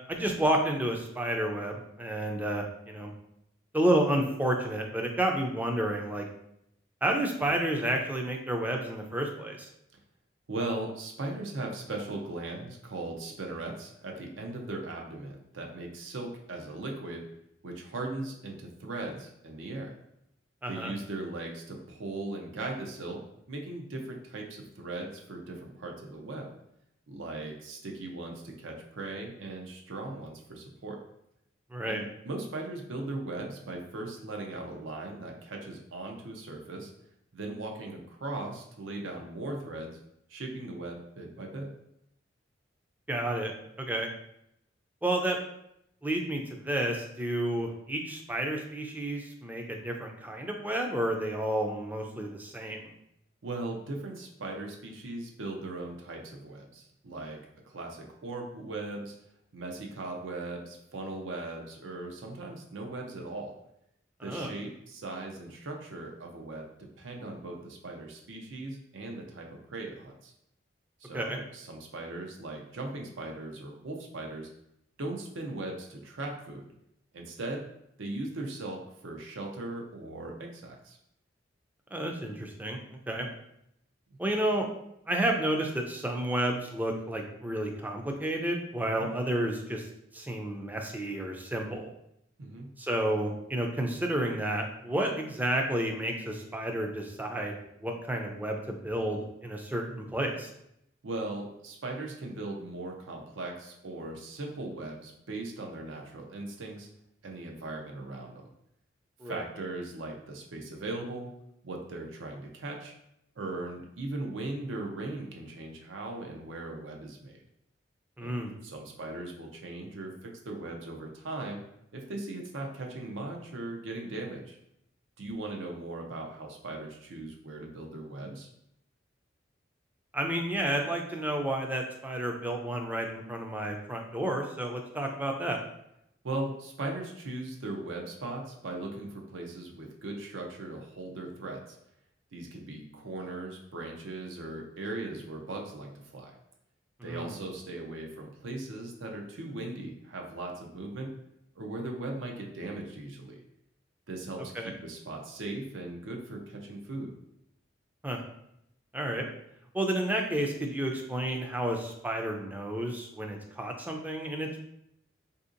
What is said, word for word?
I just walked into a spider web and, uh, you know, it's a little unfortunate, but it got me wondering, like, how do spiders actually make their webs in the first place? Well, spiders have special glands called spinnerets at the end of their abdomen that make silk as a liquid, which hardens into threads in the air. Uh They huh. use their legs to pull and guide the silk, making different types of threads for different parts of the web, like sticky ones to catch prey and strong ones for support. Right. And most spiders build their webs by first letting out a line that catches onto a surface, then walking across to lay down more threads, shaping the web bit by bit. Got it. Okay. Well, that leads me to this. Do each spider species make a different kind of web, or are they all mostly the same? Well, different spider species build their own types of webs, like a classic orb webs, messy cobwebs, funnel webs, or sometimes no webs at all. The Oh, shape, size, and structure of a web depend on both the spider species and the type of prey it hunts. okay. So, some spiders, like jumping spiders or wolf spiders, don't spin webs to trap food. Instead, they use their silk for shelter or egg sacs. Oh, that's interesting. Okay. Well, you know, I have noticed that some webs look like really complicated, while others just seem messy or simple. Mhm. So, you know, considering that, what exactly makes a spider decide what kind of web to build in a certain place? Well, spiders can build more complex or simple webs based on their natural instincts and the environment around them. Right. Factors like the space available, what they're trying to catch, or even wind or rain can change how and where a web is made. And Mm, some spiders will change or fix their webs over time if they see it's not catching much or getting damaged. Do you want to know more about how spiders choose where to build their webs? I mean, yeah, I'd like to know why that spider built one right in front of my front door. So let's talk about that. Well, spiders choose their web spots by looking for places with good structure to hold their threads. These could be corners, branches, or areas where bugs like to fly. They Mm, also stay away from places that are too windy, have lots of movement, or where their web might get damaged easily. This helps okay. keep the spot safe and good for catching food. Huh. All right. Well, then in that case, could you explain how a spider knows when it's caught something in its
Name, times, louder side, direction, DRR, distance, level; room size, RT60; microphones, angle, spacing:
voice 1, 0.1-3.1 3.7-6.3 7.0-9.7 20.6-20.9 31.7-32.0 43.1-43.5 43.8-44.1 45.0-45.4 46.0-52.9 64.2-64.5 71.1-71.4 81.9-82.8 83.1-83.3 84.2-84.7 85.1-89.8 90.1-91.9 92.8-100.5 109.2-109.4 118.2-118.5 130.1-135.6 147.0-147.3 154.6-154.7 158.0-158.2 158.9-159.3 159.7-164.6, right 1 dB, 10° right, 2 dB, 0.3 m, -31 dB
voice 2, 10.5-17.2 17.6-19.9 20.7-23.2 23.5-26.5 27.1-31.0 31.8-36.9 37.3-40.0 40.3-41.7 53.4-57.4 57.6-59.1 59.5-63.5 64.2-70.3 71.0-74.5 75.0-76.6 77.1-77.6 78.0-81.0 84.3-84.4 88.8-89.1 92.4-92.7 101.0-106.9 107.2-108.5 109.3-111.3 111.6-112.9 113.4-117.4 118.2-121.6 121.9-124.6 125.2-128.5 136.2-141.8 142.3-146.3 147.0-151.1 151.6-153.4 154.1-157.1, right 2 dB, 90° right, 1 dB, 0.6 m, -38 dB
3.6 x 2.7 x 2.5 m, 0.78 s
head